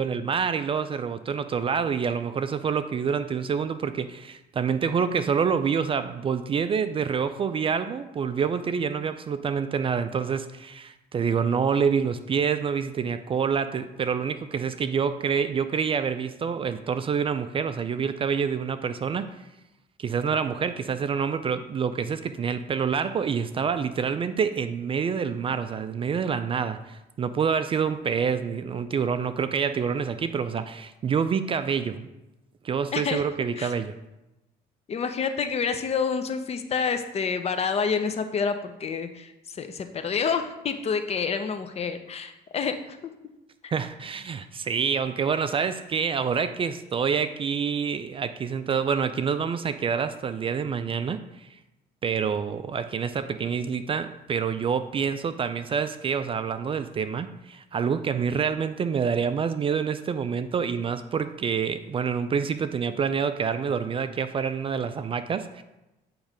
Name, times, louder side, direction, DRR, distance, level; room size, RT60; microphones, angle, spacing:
voice 1, 0.0-19.4 20.0-32.1 32.6-33.9 43.7-51.5 52.0-65.6, right 6 dB, 35° right, 11 dB, 0.4 m, -27 dB
voice 2, 32.9-33.2 33.6-33.7 34.9-43.1 43.6-43.7, left 6 dB, 40° left, 8 dB, 0.6 m, -28 dB
8.8 x 3.2 x 5.0 m, 0.98 s
cardioid pair, 110°, 17 cm